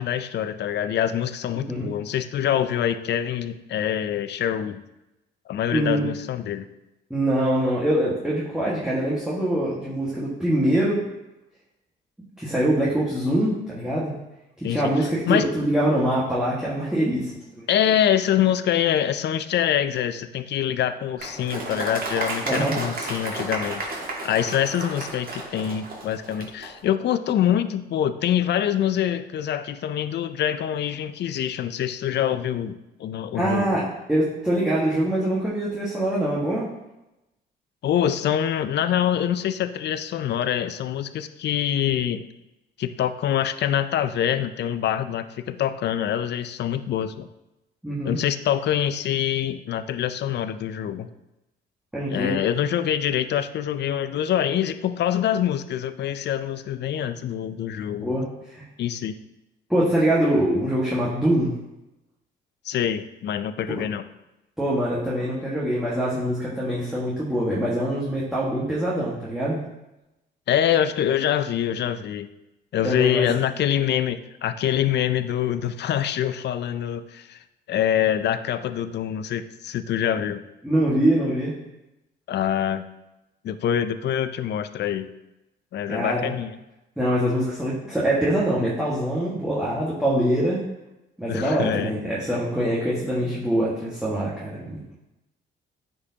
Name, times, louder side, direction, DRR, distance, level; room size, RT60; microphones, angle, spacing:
voice 1, 0.0-4.8 5.5-6.7 14.6-15.5 17.7-33.8 37.8-42.3 42.8-47.3 48.0-51.1 52.1-58.2 58.8-59.2 62.7-64.0 70.5-72.3 72.7-77.4 77.7-80.4 82.3-82.8 83.4-85.1 85.7-86.6 91.3-91.9, left 10 dB, 60° left, 12 dB, 0.5 m, -25 dB
voice 2, 5.7-6.1 7.1-11.0 12.4-14.1 14.6-17.3 22.4-22.7 33.3-36.7 47.8-48.2 51.9-52.3 58.0-58.7 59.7-61.5 63.7-63.8 64.6-69.6 72.8-73.2 80.6-81.5 85.9-86.2 87.0-90.6 91.2-94.8, right 1 dB, 5° right, -8 dB, 1.6 m, -24 dB
Applause, 21.2-26.7, right 2 dB, 45° right, 1.7 m, -32 dB
9.8 x 4.5 x 2.8 m, 0.95 s
cardioid pair, 90°, 20 cm